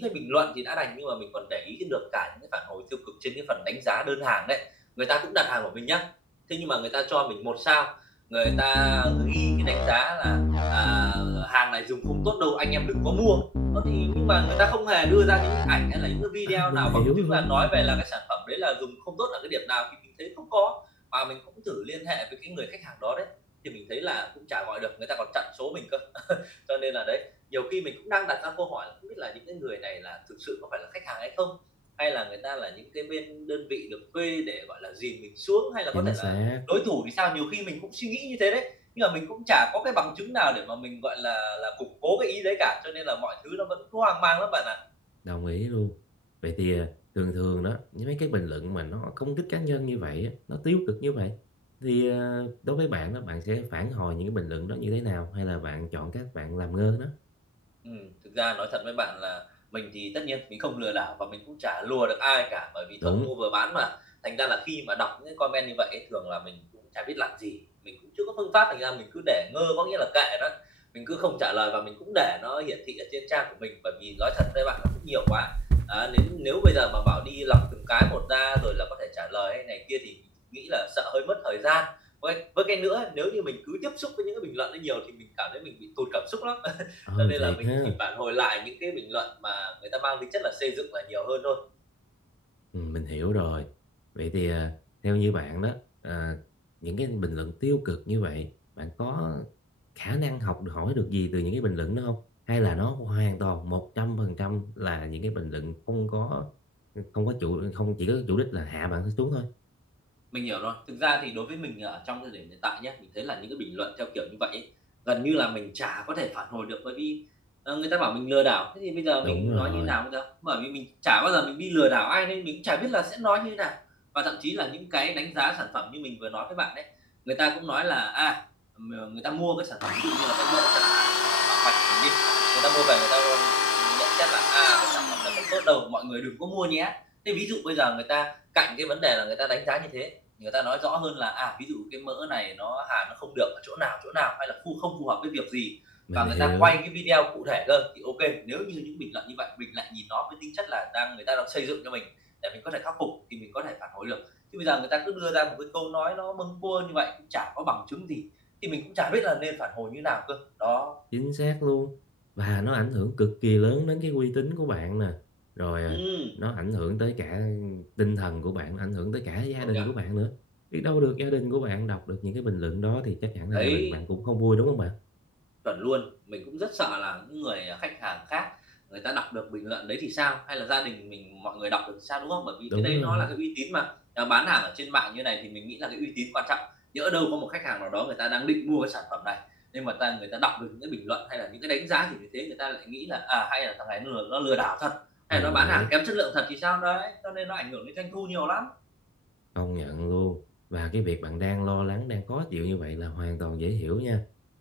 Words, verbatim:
cái bình luận thì đã đành nhưng mà mình còn để ý được cả những cái phản hồi tiêu cực trên cái phần đánh giá đơn hàng đấy. Người ta cũng đặt hàng của mình nhá, thế nhưng mà người ta cho mình một sao, người ta ghi cái đánh giá là à, hàng này dùng không tốt đâu, anh em đừng có mua. Đó thì nhưng mà người ta không hề đưa ra những cái ảnh hay là những cái video nào bằng chứng là nói về là cái sản phẩm đấy là dùng không tốt ở cái điểm nào, thì mình thấy không có. Mà mình cũng thử liên hệ với cái người khách hàng đó đấy thì mình thấy là cũng chả gọi được, người ta còn chặn số mình cơ. Cho nên là đấy, nhiều khi mình cũng đang đặt ra câu hỏi là không biết là những cái người này là thực sự có phải là khách hàng hay không, hay là người ta là những cái bên đơn vị được thuê để gọi là dìm mình xuống, hay là có thể là đối thủ thì sao. Nhiều khi mình cũng suy nghĩ như thế đấy, nhưng mà mình cũng chả có cái bằng chứng nào để mà mình gọi là là củng cố cái ý đấy cả, cho nên là mọi thứ nó vẫn cứ hoang mang lắm bạn ạ. Đồng ý luôn. Vậy thì à, thường thường đó, những mấy cái bình luận mà nó công kích cá nhân như vậy á, nó tiêu cực như vậy, thì à, đối với bạn đó, bạn sẽ phản hồi những cái bình luận đó như thế nào, hay là bạn chọn cách bạn làm ngơ nó? Ừm, thực ra nói thật với bạn là mình thì tất nhiên mình không lừa đảo và mình cũng chả lùa được ai cả, bởi vì thuận Đúng, mua vừa bán mà. Thành ra là khi mà đọc những cái comment như vậy ấy, thường là mình cũng chả biết làm gì, mình cũng chưa có phương pháp, thành ra mình cứ để ngơ, có nghĩa là kệ đó, mình cứ không trả lời và mình cũng để nó hiển thị ở trên trang của mình, bởi vì nói thật với bạn nó cũng nhiều quá. À, nếu nếu bây giờ mà bảo đi lọc từng cái một ra rồi là có thể trả lời hay này kia thì nghĩ là sợ hơi mất thời gian. Với, với cái nữa, nếu như mình cứ tiếp xúc với những cái bình luận ấy nhiều thì mình cảm thấy mình bị tụt cảm xúc lắm. Cho Ờ, nên là thiệt mình ha. chỉ phản hồi lại những cái bình luận mà người ta mang tính chất là xây dựng là nhiều hơn thôi. Ừm, mình hiểu rồi. Vậy thì, à, theo như bạn đó, à, những cái bình luận tiêu cực như vậy, bạn có khả năng học được hỏi được gì từ những cái bình luận đó không? Hay là nó hoàn toàn một trăm phần trăm là những cái bình luận không có không có chủ không chỉ có chủ đích là hạ bạn xuống thôi? Mình hiểu rồi. Thực ra thì đối với mình ở trong thời điểm hiện tại nhé, mình thấy là những cái bình luận theo kiểu như vậy ấy, gần như là mình chả có thể phản hồi được, bởi vì ờ, người ta bảo mình lừa đảo. Thế thì bây giờ Đúng mình nói như thế rồi, nào bây giờ? Bởi vì mình chả bao giờ mình đi lừa đảo ai nên mình cũng chả biết là sẽ nói như thế nào. Và thậm chí là những cái đánh giá sản phẩm như mình vừa nói với bạn đấy, người ta cũng nói là à người ta mua cái sản phẩm ví dụ như là cái mẫu chẳng hạn, bạch mình đi, người ta mua về người ta nhận xét là à cái sản phẩm này không tốt đâu, mọi người đừng có mua nhé. Thế ví dụ bây giờ người ta cạnh cái vấn đề là người ta đánh giá như thế, người ta nói rõ hơn là à ví dụ cái mỡ này nó hàng nó không được ở chỗ nào chỗ nào, hay là phù không phù hợp với việc gì, và mình người ta hiểu. quay cái video cụ thể cơ thì ok. Nếu như những bình luận như vậy mình lại nhìn nó với tính chất là đang người ta đang xây dựng cho mình để mình có thể khắc phục thì mình có thể phản hồi được. Chứ bây giờ người ta cứ đưa ra một cái câu nói nó bâng quơ như vậy cũng chả có bằng chứng gì thì mình cũng chả biết là nên phản hồi như nào cơ đó. Chính xác luôn. Và nó ảnh hưởng cực kỳ lớn đến cái uy tín của bạn nè. Rồi à, Ừ, nó ảnh hưởng tới cả tinh thần của bạn, ảnh hưởng tới cả gia công đình của nhận. bạn nữa. Biết đâu được gia đình của bạn đọc được những cái bình luận đó thì chắc chắn là gia đình bạn Đấy, cũng không vui đúng không bạn? chuẩn luôn. Mình cũng rất sợ là những người à, khách hàng khác người ta đọc được bình luận đấy thì sao, hay là gia đình mình mọi người đọc được thì sao, đúng không? Bởi vì cái Đúng đấy nó là rồi, cái uy tín mà. À, bán hàng ở trên mạng như này thì mình nghĩ là cái uy tín quan trọng. Nhỡ đâu có một khách hàng nào đó người ta đang định mua cái sản phẩm này, nhưng mà ta người ta đọc được những cái bình luận hay là những cái đánh giá thì như thế người ta lại nghĩ là à hay là thằng này nó, nó lừa đảo thật, hay là nó đồng bán hàng ý. kém chất lượng thật thì sao đấy, cho nên nó ảnh hưởng đến doanh thu nhiều lắm. Công nhận luôn. Và cái việc bạn đang lo lắng, đang khó chịu như vậy là hoàn toàn dễ hiểu nha.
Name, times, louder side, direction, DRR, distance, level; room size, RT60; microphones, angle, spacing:
voice 1, 0.0-4.6 5.0-6.1 6.5-7.9 8.3-10.4 10.7-13.5 13.7-19.9 20.2-20.8 21.1-21.4 21.7-23.3 23.6-27.2 27.5-31.5 32.0-36.3 36.7-38.6 39.0-44.8 57.8-59.4 59.7-63.9 64.2-66.6 66.9-67.6 67.9-70.6 70.9-75.5 75.9-80.2 80.5-81.9 82.2-87.7 88.0-91.6 110.3-114.6 115.1-117.2 117.7-123.8 124.1-126.8 127.3-128.4 128.8-132.2 132.5-133.5 133.8-137.0 137.2-140.1 140.4-145.7 146.1-152.1 152.4-154.2 154.5-158.3 158.6-161.0 165.9-166.3 169.6-169.9 173.5-174.0 175.6-178.5 178.9-183.9 184.2-186.6 186.9-189.4 189.7-195.0 195.3-198.7, right 1 dB, 5° right, -1 dB, 2.9 m, -29 dB
sound 1, 8.4-9.9 10.2-11.4 12.0-12.3 12.6-14.7 15.0-16.2 16.8-17.1 17.4-18.0, left 2 dB, 20° left, 0.5 m, -26 dB
voice 2, 16.5-17.5 35.9-36.6 45.2-45.9 46.4-46.9 47.2-51.3 51.8-57.1 63.0-63.3 87.1-87.9 92.7-93.6 94.1-94.7 95.0-95.7 96.0-96.4 96.8-98.5 98.8-99.5 100.0-102.2 102.5-106.5 106.9-109.5 119.2-119.9 146.1-146.7 161.1-161.9 162.4-165.1 165.6-166.0 166.4-170.3 170.7-174.9 182.7-183.3 195.3-195.9 199.5-200.4 200.7-204.2, left 1 dB, 55° left, 10 dB, 1.2 m, -28 dB
sound 2, 74.2-78.3 78.6-78.9, right 4 dB, 50° right, 0.4 m, -24 dB
Domestic sounds home sounds, 129.8-135.7, left 5 dB, 80° left, 1.3 m, -24 dB
13.0 x 4.4 x 6.8 m, 0.30 s
head